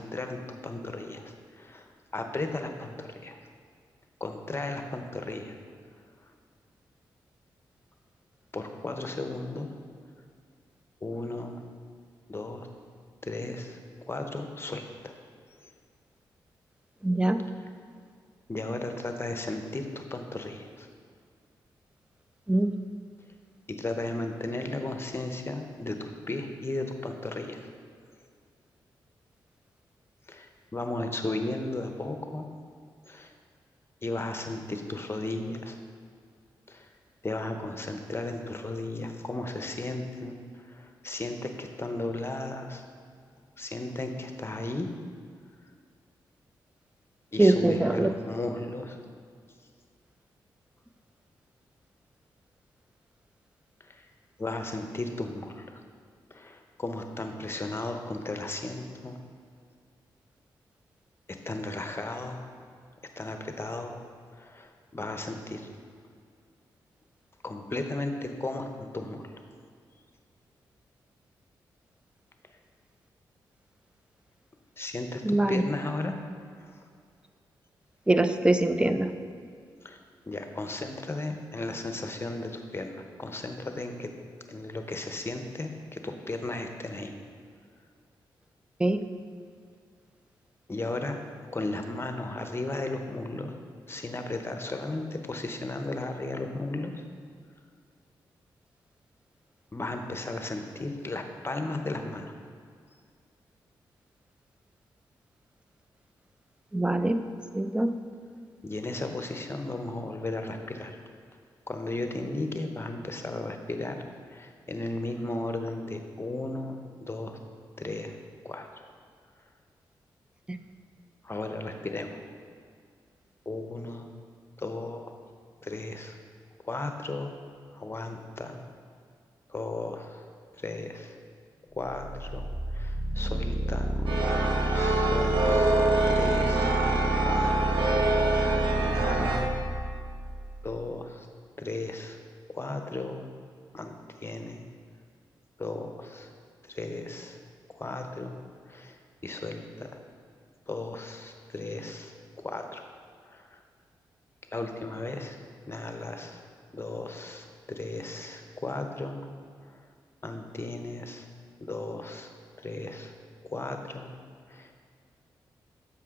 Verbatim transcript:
contraer tus pantorrillas. Aprieta las pantorrillas. Contrae las pantorrillas. Por cuatro segundos. uno, dos, tres, cuatro. Suelta. Ya. Y ahora trata de sentir tus pantorrillas. Mm. Y trata de mantener la conciencia de tus pies y de tus pantorrillas. Vamos a ir subiendo de a poco y vas a sentir tus rodillas. Te vas a concentrar en tus rodillas, cómo se sienten. Sientes que están dobladas, sienten que estás ahí. Y sí, subes a los muslos. Vas a sentir tus muslos, cómo están presionados contra el asiento, están relajados, están apretados. Vas a sentir completamente cómo están tus muslos. ¿Sientes tus vale. piernas ahora? Y las estoy sintiendo. Ya, concéntrate en la sensación de tus piernas. Concéntrate en, que, en lo que se siente que tus piernas estén ahí. ¿Sí? Y ahora con las manos arriba de los muslos, sin apretar, solamente posicionándolas arriba de los muslos, vas a empezar a sentir las palmas de las manos. Vale, perfecto. Y en esa posición vamos a volver a respirar. Cuando yo te indique, vas a empezar a respirar en el mismo orden de uno, dos, tres, cuatro. Ahora respiremos. uno, dos, tres, cuatro. Aguanta. dos, tres, cuatro. Suelta. tres, cuatro, mantiene, dos, tres, cuatro, y suelta, dos, tres, cuatro. La última vez, inhalas, dos, tres, cuatro, mantienes, dos, tres, cuatro,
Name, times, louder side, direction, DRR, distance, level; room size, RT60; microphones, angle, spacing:
voice 1, 0.0-3.4 4.2-5.5 8.5-9.7 11.0-11.6 12.3-12.7 13.2-13.8 14.1-15.1 17.6-17.7 18.5-20.9 23.7-27.7 30.3-32.5 33.0-33.3 34.0-35.8 36.7-36.9 37.2-42.8 43.6-44.9 47.3-49.0 53.8-54.1 54.4-55.8 56.3-59.2 61.4-62.4 63.2-64.0 64.4-65.7 67.4-68.7 68.9-69.2 74.8-76.2 76.5-76.7 79.8-80.0 80.3-84.1 84.5-87.1 90.7-91.2 91.5-93.5 93.9-97.0 99.7-102.3 108.6-111.0 111.7-114.0 114.3-117.4 117.8-118.2 118.4-118.8 121.2-122.2 123.5-124.1 124.6-125.1 125.6-126.2 126.6-127.3 127.7-128.6 129.5-130.3 130.5-131.2 131.7-133.9 134.7-135.8 136.1-136.8 137.2-137.5 138.8-139.5 140.6-141.3 141.6-142.2 142.5-143.3 143.7-143.9 144.2-144.6 145.6-146.3 146.6-147.4 147.8-148.3 148.7-150.0 150.7-152.8 153.2-153.6 154.5-155.4 155.7-156.4 156.7-159.2 159.7-159.8 160.2-161.3 161.6-162.3 162.6-163.1 163.5-164.1 164.5-164.7, left 2 dB, 30° left, 5 dB, 0.8 m, -35 dB
voice 2, 17.0-17.4 22.5-22.7 47.4-48.1 75.2-75.6 78.1-79.1 88.8-89.0 106.7-107.2 107.5-107.9 120.5-120.6, right 1 dB, 10° right, 9 dB, 0.5 m, -23 dB
sound 1, 131.9-140.8, equal, 10° left, 1.1 m, -30 dB
sound 2, 134.1-139.4, right 2 dB, 80° right, 1.1 m, -26 dB
7.5 x 5.7 x 3.7 m, 2.2 s
supercardioid pair, 50°, 9 cm